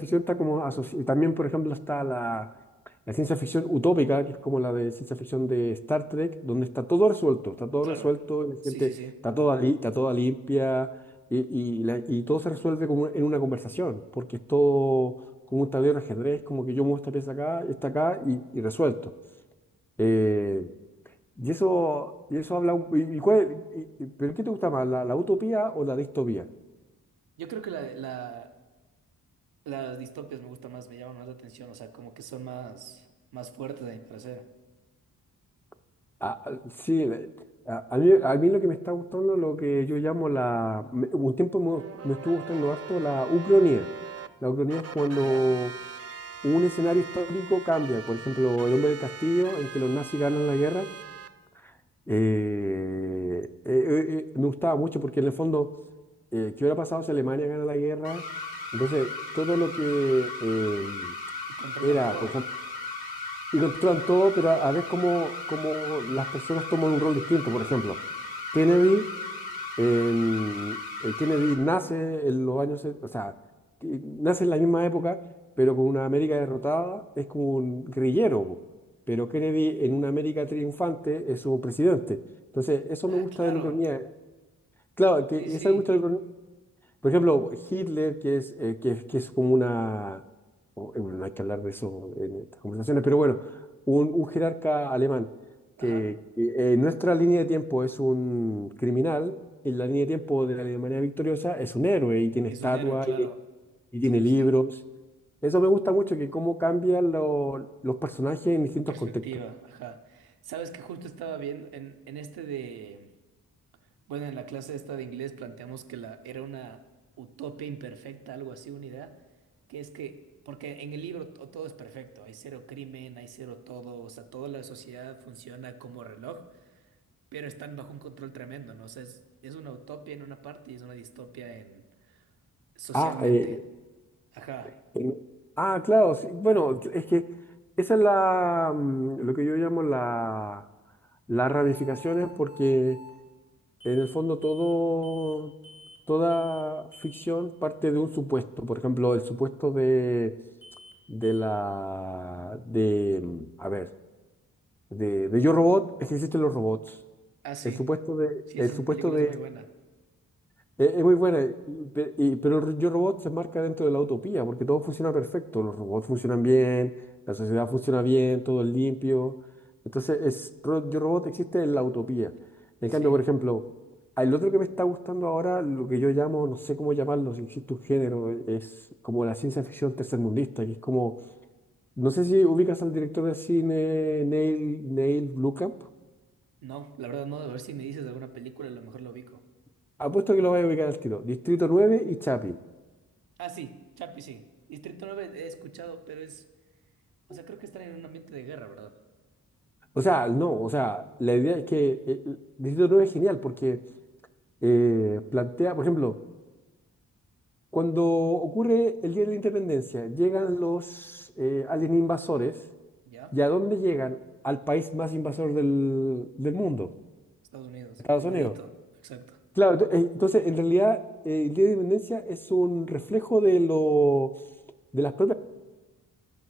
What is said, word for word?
Está como y también, por ejemplo, está la, la ciencia ficción utópica, que es como la de ciencia ficción de Star Trek, donde está todo resuelto, está todo claro. resuelto, la gente, sí, sí. Está, toda, está toda limpia y, y, la, y todo se resuelve como en una conversación, porque es todo como un tablero de ajedrez, como que yo muevo esta pieza acá, esta acá y, y resuelto. Eh, y eso, y eso habla... Y, y cuál, y, ¿Pero qué te gusta más, la, la utopía o la distopía? Yo creo que la... la... Las distopias me gustan más, me llaman más la atención, o sea, como que son más, más fuertes de mi parecer. Ah, sí, a, a mí, a mí lo que me está gustando, lo que yo llamo la... me- Un tiempo me, me estuvo gustando harto la ucronía. La ucronía es cuando un escenario histórico cambia. Por ejemplo, El hombre del castillo, en que los nazis ganan la guerra. Eh, eh, eh, eh, me gustaba mucho porque en el fondo, eh, ¿qué hubiera pasado si Alemania gana la guerra? Entonces, todo lo que eh, Controlan era, por todo. ejemplo, y controlan todo, pero a, a ver cómo, cómo las personas toman un rol distinto. Por ejemplo, Kennedy, en- eh, Kennedy nace en los años, se- o sea, que nace en la misma época, pero con una América derrotada, es como un guerrillero, po. Pero Kennedy en una América triunfante es su presidente. Entonces, eso me Ah, gusta de la claro. ucronía. Claro, que Sí, esa me gusta de la sí. ucronía. Por ejemplo, Hitler, que es, eh, que, es- que es como una... oh, eh, bueno, no hay que hablar de eso en estas conversaciones, pero bueno, un, un jerarca alemán Ajá. que, que en nuestra línea de tiempo es un criminal, en la línea de tiempo de la Alemania victoriosa es un héroe y tiene Es un héroe, estatuas y, claro. y tiene Sí, sí. libros. Eso me gusta mucho, que cómo cambian lo- los personajes en Tu distintos contextos. perspectiva, ajá. Sabes que justo estaba viendo en, en este de. Bueno, en la clase esta de inglés planteamos que la, era una utopía imperfecta, algo así, una idea, que es que, porque en el libro to- todo es perfecto, hay cero crimen, hay cero todo, o sea, toda la sociedad funciona como reloj, pero están bajo un control tremendo, ¿no? O sea, es, es una utopía en una parte y es una distopia en Ah, eh, socialmente. Ajá, en- ah, claro, sí. Bueno, es que esa es la, mm, lo que yo llamo la, las ramificaciones, porque en el fondo todo, toda ficción parte de un supuesto. Por ejemplo, el supuesto de, de la, de, a ver, de, de Yo Robot es que existen los robots. ah, El sí, supuesto de, sí, el esa supuesto película es muy de, buena. es, es muy buena, y pe- y- pero Yo Robot se marca dentro de la utopía, porque todo funciona perfecto, los robots funcionan bien, la sociedad funciona bien, todo es limpio. Entonces, es, Ro- Yo Robot existe en la utopía. En cambio, por Sí, ejemplo, el otro que me está gustando ahora, lo que yo llamo, no sé cómo llamarlo, si existe un género, es como la ciencia ficción tercermundista, que es como, no sé si ubicas al director de cine Neil, Neil Blomkamp. no, la verdad no, a ver si me dices de alguna película, a lo mejor lo ubico. Apuesto que lo voy a ubicar al tiro. Distrito nueve y Chapi. Ah, sí, Chapi, sí. Distrito nueve he escuchado, pero es. O sea, creo que están en un ambiente de guerra, ¿verdad? O sea, no, o sea, la idea es que eh, el Distrito nueve es genial porque eh, plantea, por ejemplo, cuando ocurre el Día de la Independencia, llegan los eh, alien invasores, ¿Ya? ¿y a dónde llegan? Al país más invasor del, del mundo, Estados Unidos. Estados Unidos. Igualito, exacto. Claro, ento- eh, entonces en realidad eh, el Día de la Independencia es un reflejo de lo, de las propias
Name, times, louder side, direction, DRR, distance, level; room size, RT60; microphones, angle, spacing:
voice 1, 0.0-2.5 3.1-8.9 9.2-10.9 11.3-15.1 15.5-19.1 20.0-20.7 21.4-26.5 36.2-37.3 37.7-43.9 44.4-45.7 46.4-50.9 52.1-55.7 56.3-58.2 58.7-61.1 61.8-62.4 63.5-68.0 68.5-69.0 69.8-73.3 73.8-75.2 75.6-78.6 79.1-82.2 82.5-84.0 85.0-86.2 87.0-90.2 90.8-93.4 93.9-95.3 95.8-99.4 99.6-103.3 103.9-104.7 105.4-108.9 132.9-133.6 135.0-135.2 135.6-137.2 137.8-140.6 141.3-143.0 143.8-145.5 146.1-150.3 151.1-153.9 154.9-157.0 157.8-159.4 160.8-166.9 167.3-169.3 169.9-172.3 172.8-173.6 174.2-178.7 179.0-181.1 182.0-185.7 190.0-192.6 200.0-203.8 204.6-206.2 207.7-212.6 213.3-214.2 214.4-216.9 218.1-218.5 219.6-224.3 224.9-225.3, right 1 dB, 5° left, 8 dB, 0.3 m, -25 dB
voice 2, 8.6-9.2 27.4-28.5 29.7-33.1 33.3-34.5 45.2-45.5 61.5-62.3 83.1-83.8 85.4-85.8 95.8-96.1 102.5-103.4 104.1-104.5 108.9-113.1 114.1-116.8 117.2-119.1 119.7-126.4 127.3-132.2 132.8-133.6 134.3-134.8 157.4-157.8 158.5-159.7 172.9-173.2 186.6-189.4 193.4-196.4 197.3-198.9 213.1-213.4 217.5-218.7 219.0-219.4, right 8 dB, 90° right, 7 dB, 0.6 m, -39 dB
sound 1, 41.7-44.3 44.7-51.3, right 7 dB, 45° right, 0.6 m, -41 dB
sound 2, 58.0-71.6, left 3 dB, 75° left, 1.9 m, -36 dB
sound 3, 141.6-143.2 143.8-144.2 144.4-144.8 145.0-145.4 145.6-146.0 146.3-146.7 146.9-147.3 150.6-151.0 151.2-151.4, left 1 dB, 60° left, 1.9 m, -48 dB
15.5 x 5.3 x 3.2 m, 1.2 s
cardioid pair, 55°, 36 cm